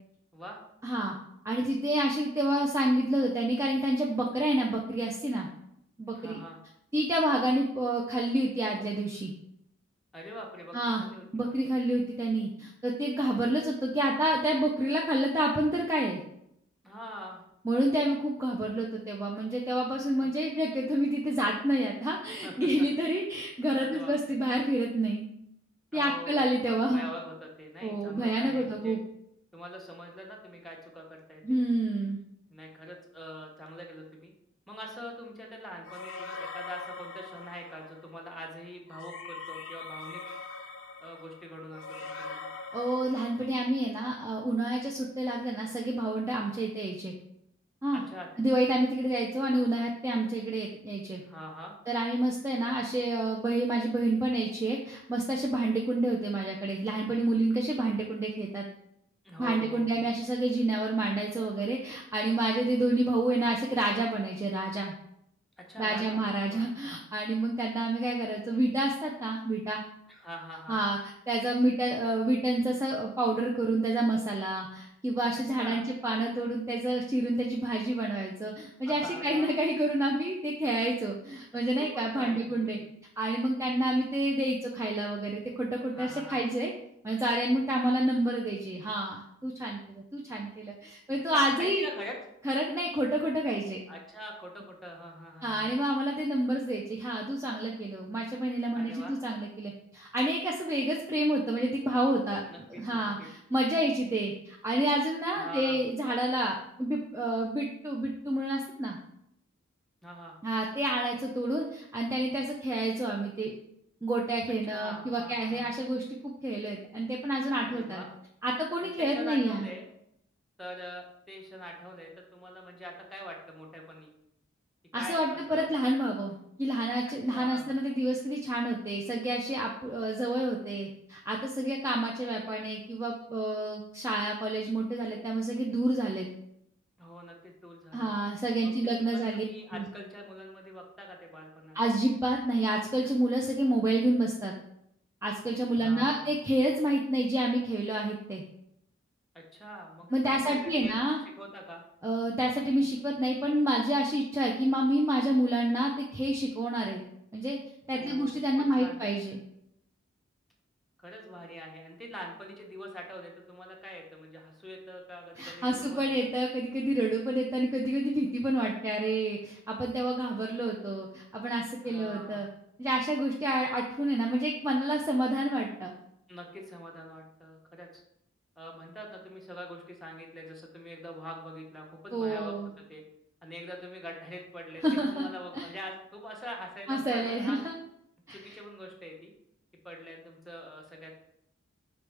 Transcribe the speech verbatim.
वाह! हां. आणि तिथे असे तेव्हा सांगितलं होतं त्यांनी कारण त्यांच्या बकऱ्या आहे ना, बकरी असते ना, बकरी, हां, हां. ती त्या वाघाने प खाल्ली होती आदल्या दिवशी. अरे बापरे! बकरी हां, खाल्ली होती. बकरी खाल्ली होती त्यांनी. तर ते घाबरलंच होतं, की आता त्या बकरीला खाल्लं तर आपण तर काय आहे? हां. म्हणून ते आम्ही खूप घाबरलो होतो तेव्हा. म्हणजे तेव्हापासून म्हणजे शक्यतो मी तिथे जात नाही आता. गेली तरी अरे घरातच बसते, बापरे! बाहेर फिरत नाही. ती अक्कल हो, आली खूपच तेव्हा. भयावह होतं ते नाही, हो, चांगलं भयानक झालंय होतं म्हणजे खूप. तुम्हाला समजलं ना, तुम्ही काय चुका करताय ते. हं. नाही खरंच अ, चांगलं केलं तुम्ही. मग असं तुमच्या त्या लहानपणीतील एखादा असा कोणता क्षण आहे का, जो तुम्हाला आजही भावुक करतो किंवा भावनिक अ, गोष्टी घडवून आणतो तुमच्यामध्ये? अ, लहानपणी आम्ही आहे ना, अ, उन्हाळ्याच्या सुट्ट्या लागल्या ना, सगळे भावंड आमच्या इथे यायचे. हां. अच्छा. दिवाळीत आम्ही तिकडे जायचो आणि उन्हाळ्यात ते आमच्या इकडे यायचे. हां, हां. तर आम्ही मस्त आहे ना, असे अ, बहीण माझी बहीण पण यायची एक. मस्त असे भांडे-कुंडे होते माझ्याकडे. लहानपणी मुलीं कसे भांडे-कुंडे खेळतात. हो, हो. भांडे-कुंडे आम्ही असे सगळे जिन्यावर मांडायचो वगैरे आणि माझे ते दोन्ही भाऊ आहे ना, असे राजा बनायचे राजा. अच्छा, भारी राजा, वाटतं महाराजा मग. आणि मग त्यांना आम्ही काय करायचो, विटा असतात ना, विटा हां, हां, हां. हां, त्याचा विटा अ, विटांचा असा पावडर करून त्याचा मसाला किंवा अशी अच्छा. झाडांची पानं तोडून त्याचं चिरून त्याची भाजी बनवायचं. म्हणजे असे अरे काही वाह! ना काही करून आम्ही ते खेळायचो. म्हणजे नाही का खूपच भारी. भांडे-कुंडे आणि मग त्यांना आम्ही ते द्यायचो खायला वगैरे. ते खोटं-खोटं हां, असे हां, हां. खायचे आणि चाळ्या मग ते आम्हाला नंबर द्यायचे. हां, तू छान केलं, तू छान केलं. म्हणजे तू अच्छा, खायचे आजही का खरंच? खरंच नाही, खोटं-खोटं खायचे. अच्छा, खोटं-खोटं. हां, हां, हां, हां, हां. आणि मग आम्हाला ते नंबर्स द्यायचे. हां, तू चांगलं केलं. माझ्या बहिणीला अरे म्हणायची, "तू वाह! चांगलं केलं." आणि एक असं वेगळंच प्रेम होतं. म्हणजे ती भाव होता. नक्कीच, हां, नक्कीच. मजा यायची ते. आणि अजून ना ते हां. झाडाला बिप अ, बिट्टू बिट्टू म्हणून असतात ना हां, हां. हां, ते आणायचं तोडून आणि त्याने ते असं खेळायचो आम्ही ते. गोट्या अच्छा. खेळणं किंवा हां, काय हां, हे हां. अशा गोष्टी खूप खेळल्यात आणि ते पण अजून अरे आठवतात. वाह! आता कोणी मग ते खेळत क्षण नाहीये. आठवले, तर अ, ते क्षण आठवले, तर तुम्हाला म्हणजे आता काय वाटतं मोठेपणी? की असं काय वाटतं परत असं लहान व्हावं, की लहानाचे लहान अच्छा. असताना ते दिवस किती छान होते. सगळे असे आप अ, जवळ होते. आता सगळे कामाच्या व्यापाने किंवा अ, शाळा, कॉलेज मोठे झालेत त्यामुळे सगळे दूर झालेत. हो, नक्कीच दूर झालेत. हां, मग सगळ्यांची ते लग्न क्षण झाली. तुम्ही आजकालच्या मुलांमध्ये बघता का ते बालपणाचे? अजिबात नाही. आजकालची मुलं सगळे मोबाईल घेऊन बसतात. आजकालच्या मुलांना ते हां. खेळच माहीत नाही, जे आम्ही खेळलो आहेत ते. अच्छा, मग मग तुम्ही काही त्यासाठी आहे गेम ना, शिकवता का? अ, त्यासाठी मी शिकवत नाही, पण माझी अशी इच्छा आहे, की मग मी माझ्या मुलांना ते खेळ शिकवणार आहे. म्हणजे त्यातल्या ओह! गोष्टी त्यांना खूपच माहीत छान. पाहिजे. खरंच भारी आहे आणि ते लहानपणीचे दिवस आठवले, तर तुम्हाला काय येतं म्हणजे हसू येतं का कधी-कधी रडू हसू पण पण येतं? येतं, कधी-कधी रडू पण येतं आणि कधी-कधी भीती पण वाटते. अरे, आपण तेव्हा घाबरलो होतो. आपण असं केलं होतं. हां. म्हणजे अशा गोष्टी आ आठवून आहे ना, म्हणजे एक मनाला समाधान वाटतं. नक्कीच समाधान वाटतं. खरंच. अ, म्हणतात ना तुम्ही सगळ्या गोष्टी सांगितल्या. जसं तुम्ही एकदा वाघ बघितला, खूपच भयावह हो. होतं ते आणि एकदा तुम्ही गटारीत पडले. ते पण मला बघ म्हणजे आज खूप असं हसायला पण हसायला आलं आणि हां, येतं. चुकीची पण गोष्ट आहे ती, की पडले आणि तुमचं अ, सगळ्यात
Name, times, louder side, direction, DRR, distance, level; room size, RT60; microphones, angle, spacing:
voice 1, 0.8-1.1 1.4-5.5 6.0-6.4 6.9-9.3 10.7-11.0 11.3-16.2 17.6-25.3 25.9-27.1 27.8-29.0 31.4-32.2 42.7-47.1 47.8-48.0 48.4-51.2 51.9-58.6 59.4-64.9 65.8-69.8 70.7-71.0 71.3-82.8 83.2-86.7 87.0-91.8 92.4-93.8 95.4-102.4 102.8-109.0 110.4-113.5 114.0-118.0 118.4-119.7 124.9-136.3 137.9-139.4 139.7-139.9 141.7-144.5 145.2-148.4 150.1-151.2 152.0-157.0 157.3-157.6 157.9-159.4 165.4-172.5 172.8-175.9 182.1-182.7 184.8-185.2 185.5-185.7 186.9-187.7 188.3-188.6, right 1 dB, 15° right, -2 dB, 0.4 m, -29 dB
voice 2, 6.1-6.6 10.1-11.5 16.8-17.4 20.2-20.3 22.2-22.9 23.8-24.4 25.9-29.0 29.5-31.6 32.5-34.3 34.7-40.2 41.0-42.5 47.9-48.3 51.2-51.7 59.2-60.1 65.6-66.6 70.1-70.8 75.6-75.8 78.9-79.5 81.8-82.9 85.9-86.4 91.3-92.1 93.9-95.7 98.8-99.1 102.5-103.3 105.3-105.8 110.0-110.4 114.7-115.7 117.6-118.1 118.8-119.9 120.6-124.1 124.9-125.7 127.3-127.7 137.0-138.1 138.6-141.8 145.8-146.3 149.3-150.9 151.4-151.8 158.0-159.0 161.0-166.3 171.8-172.5 176.3-177.9 178.6-183.0 183.4-187.7 188.3-189.3 189.8-191.1, equal, ahead, -2 dB, 0.8 m, -44 dB
sound 1, 35.8-38.1 38.9-43.8, left 4 dB, 75° left, 0.5 m, -42 dB
4.7 x 3.0 x 3.3 m, 0.75 s
head